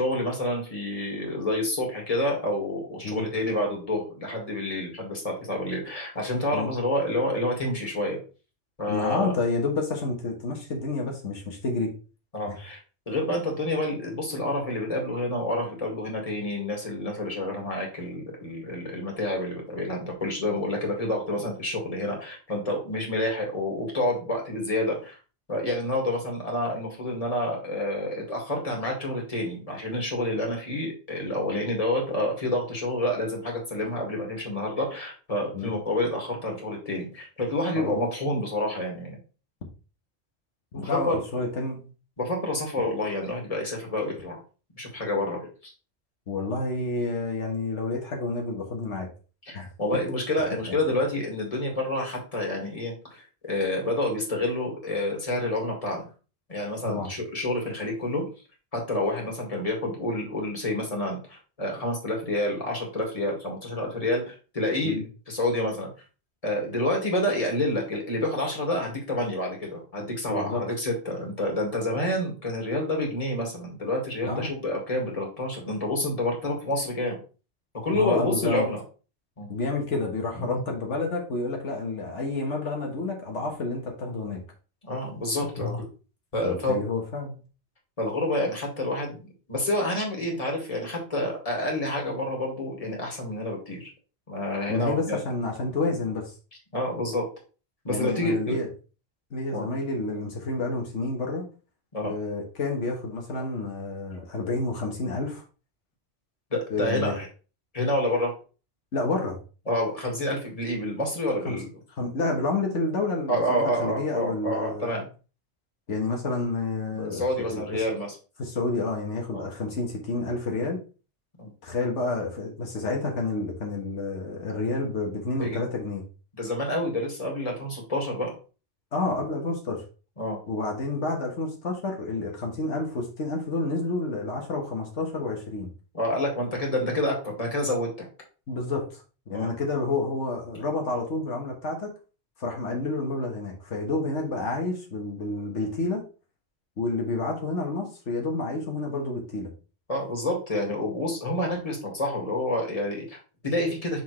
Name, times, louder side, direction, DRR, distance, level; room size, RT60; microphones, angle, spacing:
voice 1, 0.0-8.2 8.8-9.3 12.3-12.8 13.1-25.1 25.5-39.2 40.7-41.2 42.2-44.4 44.7-45.7 49.4-56.1 56.5-58.2 58.7-65.0 65.3-65.9 66.4-77.2 77.8-78.8 79.4-79.5 80.4-80.6 84.8-85.9 86.3-86.8 88.0-93.9 94.3-95.2 96.7-97.3 97.8-98.6 99.5-99.7 101.9-102.1 106.5-107.3 107.7-108.3 109.7-111.6 113.3-115.1 116.9-118.1 119.3-119.5 121.4-121.5 125.4-125.6 126.3-128.4 130.2-130.4 135.9-137.9 139.3-139.5 149.9-154.0, left 1 dB, 30° left, 0 dB, 2.2 m, -28 dB
voice 2, 8.9-11.9 12.5-12.6 35.5-35.7 37.8-38.0 40.7-41.9 46.3-49.1 49.5-49.7 56.9-57.1 64.8-65.0 70.3-70.6 74.3-74.5 77.9-78.7 79.5-84.4 86.4-87.4 94.7-96.3 97.9-98.7 99.3-101.5 102.0-105.4 106.7-107.1 108.9-109.4 111.5-111.6 112.0-115.1 115.9-117.8 118.4-120.8 121.6-126.0 128.9-129.8 130.5-135.7 138.5-139.0 139.3-141.9 142.4-146.0 146.8-149.5, left 3 dB, 85° left, 0 dB, 1.7 m, -29 dB
6.0 x 5.9 x 3.2 m, 0.35 s
omnidirectional pair, 1.2 m